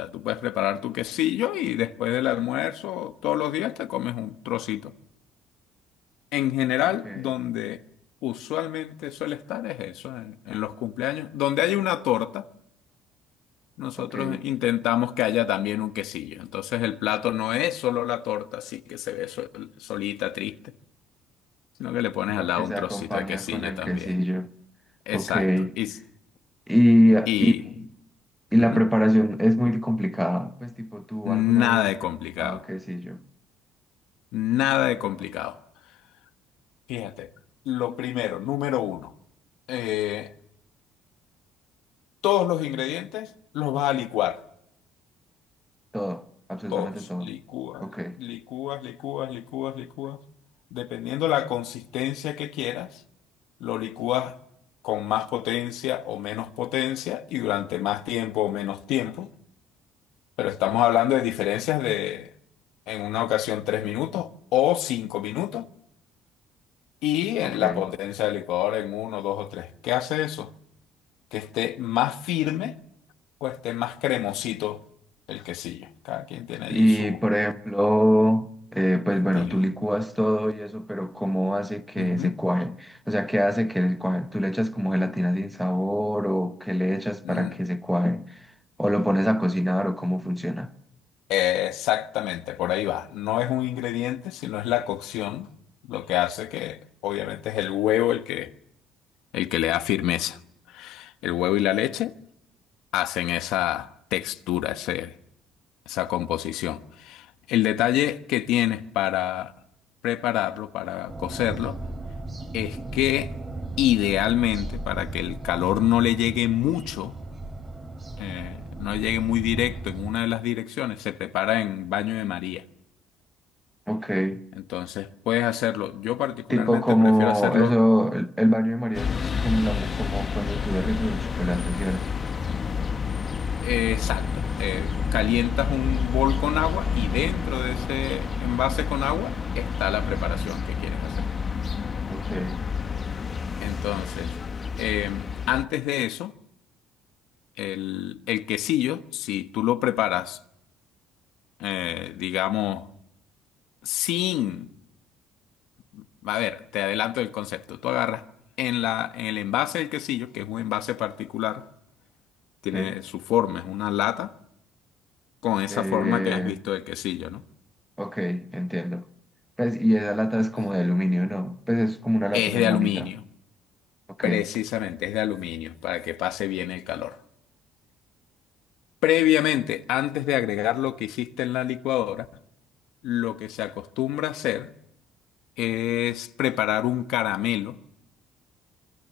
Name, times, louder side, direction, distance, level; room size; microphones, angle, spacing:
voice 1, 0.0-4.9 6.3-7.8 8.2-12.4 13.8-20.6 21.8-24.1 25.1-25.5 25.8-25.9 27.3-27.6 28.7-28.8 31.2-32.6 34.3-35.6 36.9-37.3 37.6-39.1 39.7-40.3 42.2-44.4 46.7-47.9 48.2-50.2 50.7-53.0 53.6-54.3 54.8-59.3 60.4-62.3 62.9-65.7 67.0-70.5 71.3-72.7 73.4-74.8 75.3-77.2 79.3-79.6 82.0-82.4 87.2-87.5 91.3-95.5 95.9-98.5 99.3-100.4 100.7-102.1 102.9-105.1 105.9-109.5 110.0-111.8 112.5-113.3 113.8-117.1 118.2-122.6 124.7-127.7 133.6-141.3 143.6-144.4 144.8-146.3 147.6-150.4 151.6-152.9 153.8-154.7 155.9-158.2 158.6-161.6 162.6-164.3 165.4-167.4 172.3-173.2 174.2-177.2 179.0-182.3 183.0-184.7 185.6-187.8, left 13 dB, 80° left, 1.3 m, -27 dB
voice 2, 14.0-14.4 22.4-24.5 25.1-25.7 26.7-27.5 28.5-31.8 32.4-33.2 45.9-46.2 46.5-47.3 47.8-48.2 67.4-67.8 76.7-88.4 88.8-90.7 123.9-124.4 126.5-129.1 129.4-132.0 142.1-142.6 162.7-162.9 165.7-166.6 168.0-169.0 169.6-173.1 174.2-174.5, equal, ahead, 1.1 m, -24 dB
sound 1, 111.1-120.1, right 2 dB, 25° right, 4.7 m, -36 dB
sound 2, 128.9-145.6, left 6 dB, 30° left, 1.1 m, -29 dB
26.0 x 24.5 x 7.6 m
cardioid pair, 135°, 0 cm